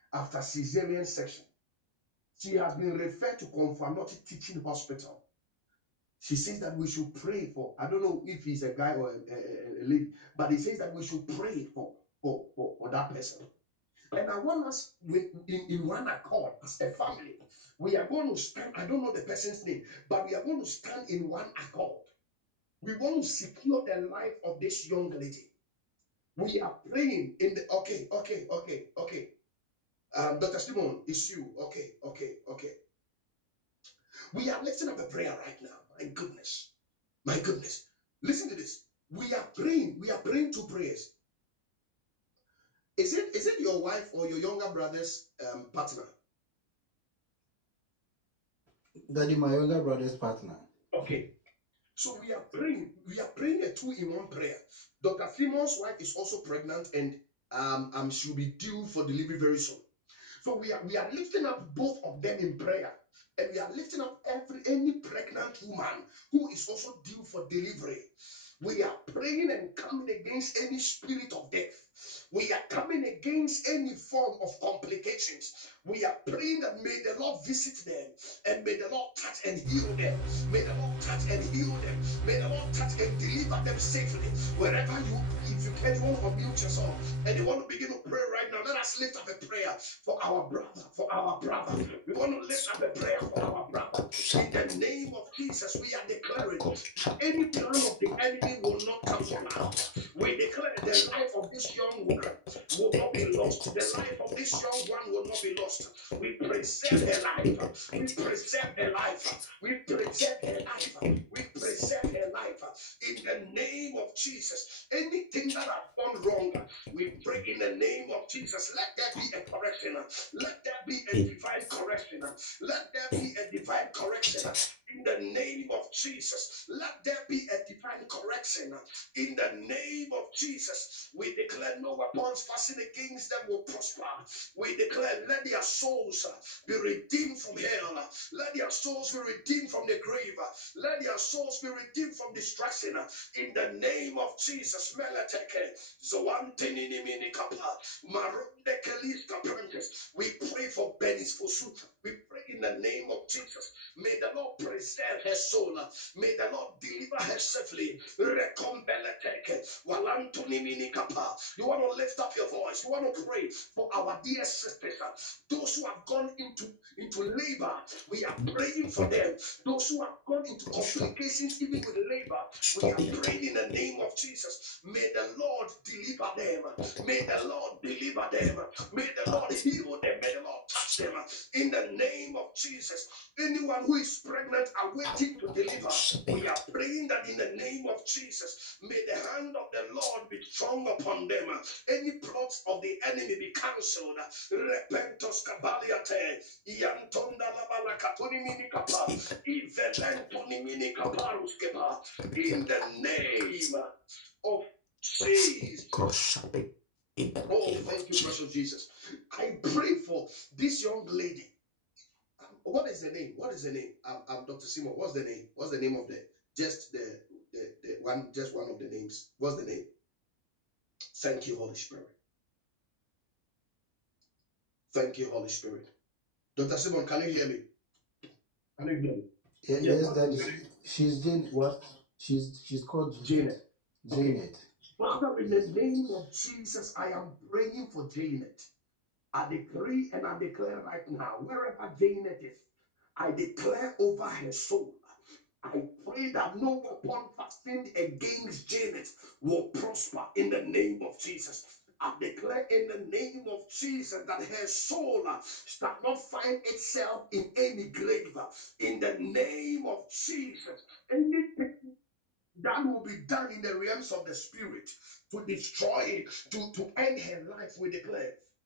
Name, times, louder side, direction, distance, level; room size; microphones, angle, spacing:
voice 1, 0.1-1.4 2.4-5.2 6.2-11.9 12.2-13.3 14.1-22.0 22.8-25.4 26.4-29.2 30.1-32.7 34.1-36.6 37.2-37.8 38.2-38.8 39.1-41.1 43.0-46.1 50.9-51.2 52.0-57.1 57.5-59.8 60.1-62.9 63.4-94.0 94.4-99.6 99.9-102.3 102.7-107.4 107.8-109.3 109.6-110.8 111.3-121.1 121.4-124.5 124.9-186.0 186.3-202.1 202.3-203.9 204.4-204.6 205.0-205.8 206.1-206.3 207.5-211.4 212.4-216.2 216.6-219.8 221.1-222.1 224.9-225.8 226.6-227.6 228.8-229.2 229.8-230.5 231.5-231.7 233.2-233.5 234.1-234.4 235.0-238.5 239.3-242.5 243.2-244.9 245.3-245.4 245.6-251.7 252.0-260.7 261.1-261.7 262.6-268.3, left 2 dB, 20° left, 0.4 m, -34 dB
voice 2, 49.1-50.6 229.6-231.5 232.2-233.4 234.0-234.6 235.5-235.6, right 1 dB, 20° right, 0.8 m, -31 dB
sound 1, 79.6-87.4, right 1 dB, 50° right, 0.5 m, -33 dB
voice 3, 99.2-99.9 100.9-101.0 102.7-104.0 104.7-104.8 105.3-105.4 106.1-106.2 106.9-107.1 107.4-107.5 107.9-108.3 109.2-109.3 110.2-110.3 110.8-111.2 111.6-111.7 119.1-119.2 121.1-121.2 123.1-123.2 124.2-124.7 168.4-168.5 170.8-171.1 172.6-173.1 178.4-178.5 179.3-179.4 180.2-180.3 180.7-180.9 185.0-185.2 185.7-186.5 190.0-190.1 198.9-199.2 199.9-200.0 202.5-202.6 203.6-203.7 205.2-205.5 205.9-206.6 207.2-207.8 208.1-208.4, left 5 dB, 75° left, 1.0 m, -30 dB
2.5 x 2.1 x 2.6 m
omnidirectional pair, 1.6 m